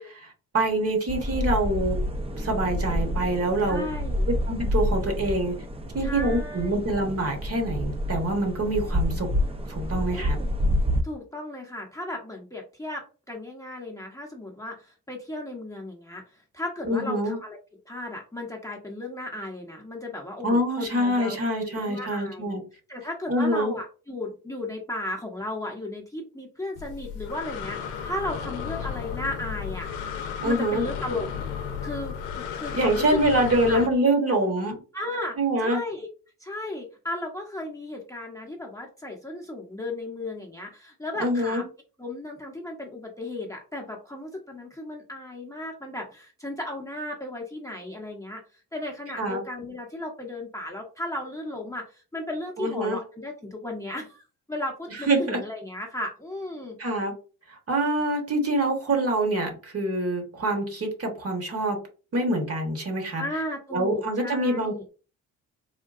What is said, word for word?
ไปในที่ที่เราสบายใจ ไปแล้วใชเรา่ มีความเป็นตัวของตัวเอง ที่ใชที่เรา ถึงมันจะ่ ลำบากแค่ไหน แต่ว่ามันก็มีความสุข ถูกต้องไหมคะ? ถูกต้องเลยค่ะ ถ้าแบบเหมือนเปรียบเทียบกันง่าย ๆ เลยนะ ถ้าสมมุติว่าไปเที่ยวในเมือง อย่างเงี้ย ถ้าเกิดว่อือาเฮราึ ทำอะไรผิดพลาดอะ มันจะกลายเป็นเรื่องน่าอายเลยนะ มันจะแบบว่า โอ้อ๋อ โฮ คนใชมองเรา เป็นเรื่องน่าอาย ่ ๆ ๆ แต่ถ้าเกิๆ อือฮดว่าเราึ อะอยู่ อยู่ในป่าของเราอะ อยู่ในที่มีเพื่อนสนิท หรือว่าอะไรอย่างเงี้ย ถ้าเราทำเรื่องอะไรน่าอายอะ อมัือฮนจะเป็นึ เรื่องตลก คือ คือเขอย่าางเชพู่น ดกันนเวลาเดิะคนแล้ะ วมันลื่นล้ม อา ใช่ไหม? ใช่ ใช่ อา เราก็เคยมีเหตุการณ์นะที่แบบว่าใส่ส้นสูงเดินในเมือง อย่างเงี้ย แล้วแบอือฮบขาึ พลิกล้มทั้ง ๆ ที่มันเป็นอุบัติเหตุอะ แต่แบบความรู้สึกตอนนั้นคือมันอายมาก มันแบบฉันจะเอาหน้าไปไว้ที่ไหน อะไรอย่างเงี้ย แต่ในขณะค่เดียวกัะ นเวลาที่เราไปเดินป่า แล้วถ้าเราลื่นล้มอะ มันเป็นเรื่องอทืี่อฮหัวเราะึ กันได้ถึงทุกวันเนี้ย เวลาพูด นึกถึง อะไรอย่างเงี้ยค่ะ อืม ครับ เอ่อ จริง ๆ แล้วคนเราเนี่ย คือความคิดกับความชอบไม่เหมือนกัน ใช่ไหมครัอบ? า ถแูล้วก ใชมันก็จะมีบาง ่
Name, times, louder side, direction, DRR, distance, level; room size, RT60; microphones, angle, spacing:
voice 1, 0.0-2.0 2.4-3.8 4.5-5.6 5.9-9.3 9.7-10.4 16.9-17.4 20.4-22.6 23.3-23.7 30.4-30.8 32.7-34.7 35.4-35.8 41.2-41.6 49.2-49.4 52.6-53.0 55.1-55.4 56.8-57.1 57.7-61.8 62.1-63.2 63.7-64.9, right 1 dB, 35° right, 3 dB, 1.2 m, -25 dB
sound 1, 1.1-11.0, equal, 15° right, 0.5 m, -28 dB
voice 2, 3.7-4.2 6.0-6.9 10.1-10.5 11.0-17.6 17.9-21.4 21.6-22.5 22.9-29.9 30.4-31.3 31.8-33.2 33.7-33.9 34.9-36.1 36.4-41.6 42.0-48.4 48.7-56.8 63.2-64.8, left 1 dB, 10° left, 0 dB, 0.8 m, -35 dB
Breathing, 26.8-33.9, left 7 dB, 85° left, 0.6 m, -34 dB
3.6 x 2.2 x 2.4 m, 0.36 s
supercardioid pair, 55°, 39 cm